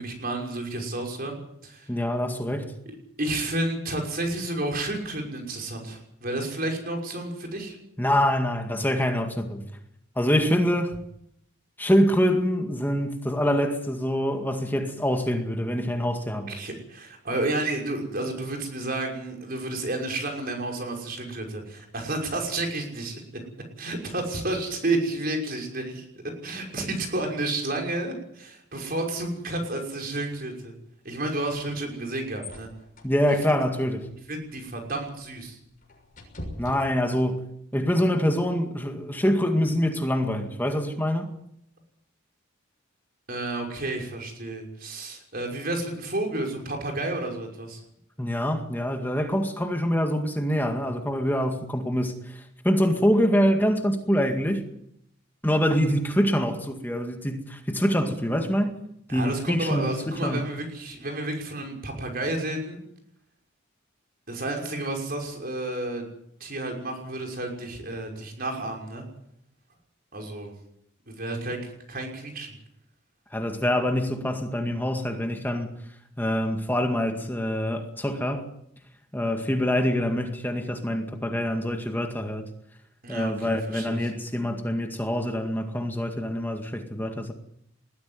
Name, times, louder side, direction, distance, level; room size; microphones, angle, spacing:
voice 1, 0.0-1.9 2.9-7.8 16.5-23.2 23.8-26.1 26.4-30.7 31.0-32.7 34.3-35.6 43.3-47.8 59.1-62.8 64.3-66.1 66.4-69.1 70.1-70.5 71.2-72.5 83.0-84.1, right 2 dB, 45° right, 6.0 m, -31 dB
voice 2, 1.9-2.7 8.0-9.7 10.2-11.0 11.8-16.6 26.8-26.9 33.0-34.1 36.6-37.5 37.7-41.3 48.2-54.6 55.4-58.8 59.1-60.5 73.3-75.7 76.2-78.5 79.1-82.5 83.1-87.3, equal, 10° left, 2.0 m, -25 dB
sound 1, 31.7-37.4, left 1 dB, 40° left, 6.5 m, -45 dB
21.0 x 14.5 x 9.8 m
head